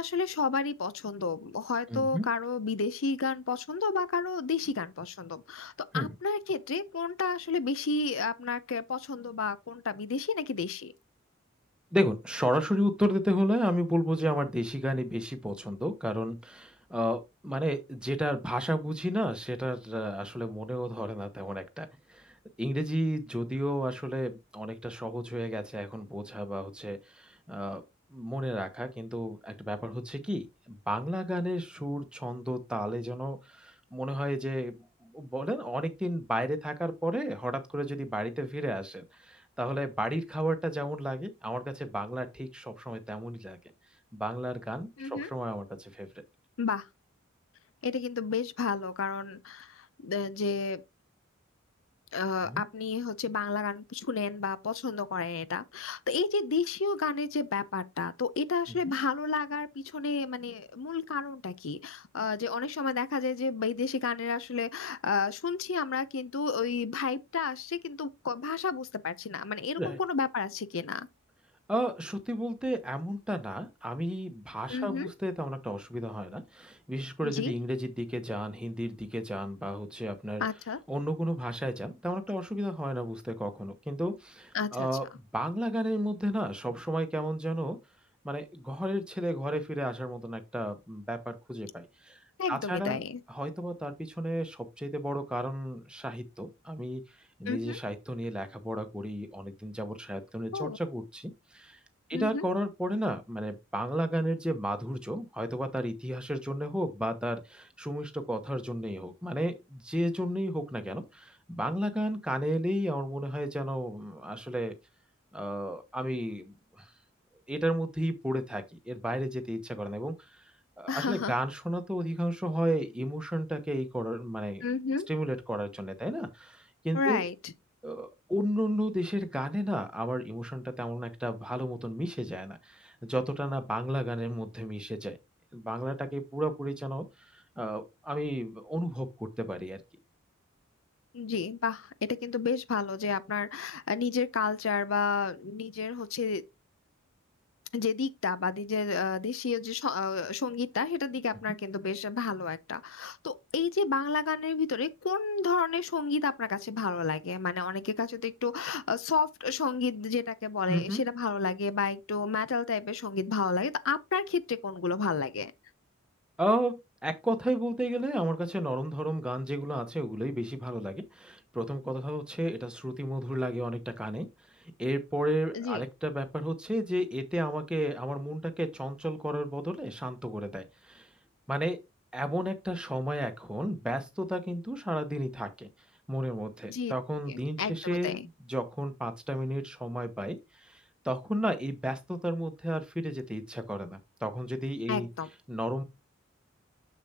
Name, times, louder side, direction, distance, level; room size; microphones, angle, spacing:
voice 1, 0.0-10.9 45.0-45.3 46.6-46.9 47.8-49.7 50.0-50.8 52.1-71.1 74.7-75.1 77.2-77.5 80.4-80.8 84.5-84.9 92.4-93.2 97.5-97.8 100.5-100.8 102.1-102.5 120.9-121.3 124.6-125.1 126.9-127.3 141.1-146.4 147.7-165.5 175.5-175.8 186.7-186.9 187.3-188.3 194.9-195.3, left 5 dB, 85° left, 0.6 m, -31 dB
voice 2, 1.9-2.2 5.9-6.1 11.9-27.8 28.1-34.8 35.1-43.6 44.1-46.1 52.4-52.6 69.8-70.0 71.7-80.4 80.9-85.1 85.3-87.8 88.2-92.2 92.5-93.0 93.3-97.0 97.4-101.8 102.1-114.7 115.3-116.8 117.5-120.1 120.8-124.6 125.1-127.2 127.8-135.2 135.5-137.0 137.6-139.8 160.7-161.0 166.4-174.3 174.8-181.1 181.5-181.8 182.1-185.7 186.1-190.4 190.7-190.8 191.0-195.1 195.5-195.8, equal, 5° right, 1.0 m, -33 dB
6.8 x 6.8 x 2.8 m
head